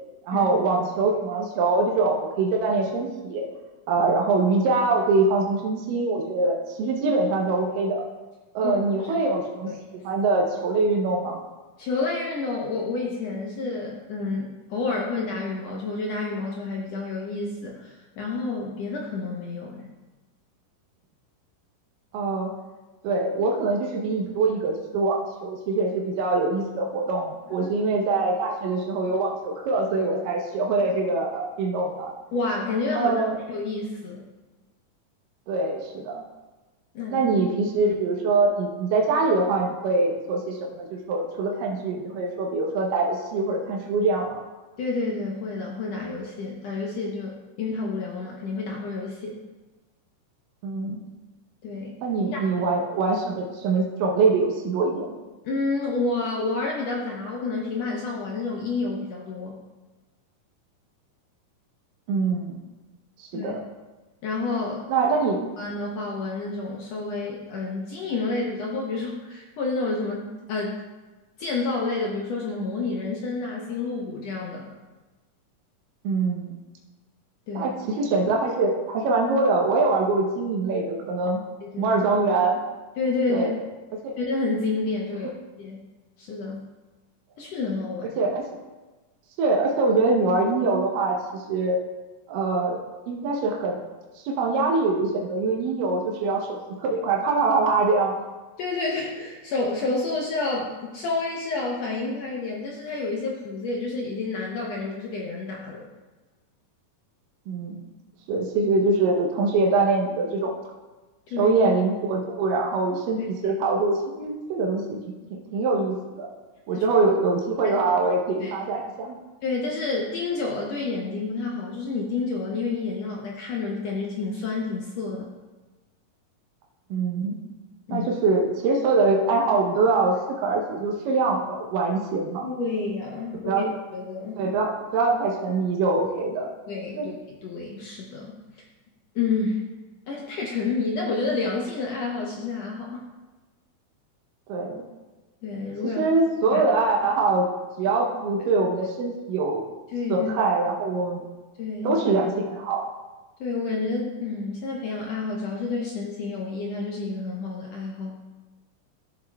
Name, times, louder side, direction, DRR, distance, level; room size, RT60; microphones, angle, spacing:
voice 1, 0.2-3.5 3.9-8.0 8.5-9.7 10.0-11.4 22.1-22.5 23.0-32.1 33.0-33.4 35.5-36.2 37.1-44.4 50.6-51.0 52.0-55.1 62.1-62.6 63.2-63.6 64.9-65.4 76.0-76.6 77.5-81.4 81.8-82.6 83.3-83.5 84.0-84.2 88.0-88.4 89.4-91.8 92.3-92.8 93.1-93.8 94.2-98.2 107.5-107.9 108.3-110.5 111.4-115.0 115.3-116.3 116.7-119.2 126.9-127.4 127.9-132.4 133.4-133.7 134.4-136.5 137.0-137.1 144.5-144.8 146.0-147.4 147.8-149.6 150.1-151.2 151.8-152.8, right 3 dB, 80° right, -1 dB, 2.5 m, -24 dB
voice 2, 8.6-9.1 9.7-9.8 11.8-19.9 27.6-27.7 32.3-33.2 33.5-34.2 36.9-37.2 44.8-49.4 51.6-51.9 52.3-52.4 55.4-59.6 63.3-63.5 64.2-64.9 65.6-70.8 71.4-74.7 77.5-77.7 81.6-82.0 83.0-83.5 84.2-85.3 85.6-85.8 86.2-86.6 87.4-88.2 98.6-105.8 111.3-111.5 113.2-113.3 116.7-116.9 117.6-117.8 118.4-118.5 119.4-125.3 127.9-128.1 132.4-133.7 133.9-134.4 136.7-138.4 139.1-139.6 140.1-143.0 145.4-146.0 146.5-146.6 149.9-150.3 151.6-152.0 153.4-158.2, left 3 dB, 70° left, -2 dB, 1.6 m, -29 dB
14.5 x 6.9 x 2.3 m, 1.2 s
omnidirectional pair, 3.9 m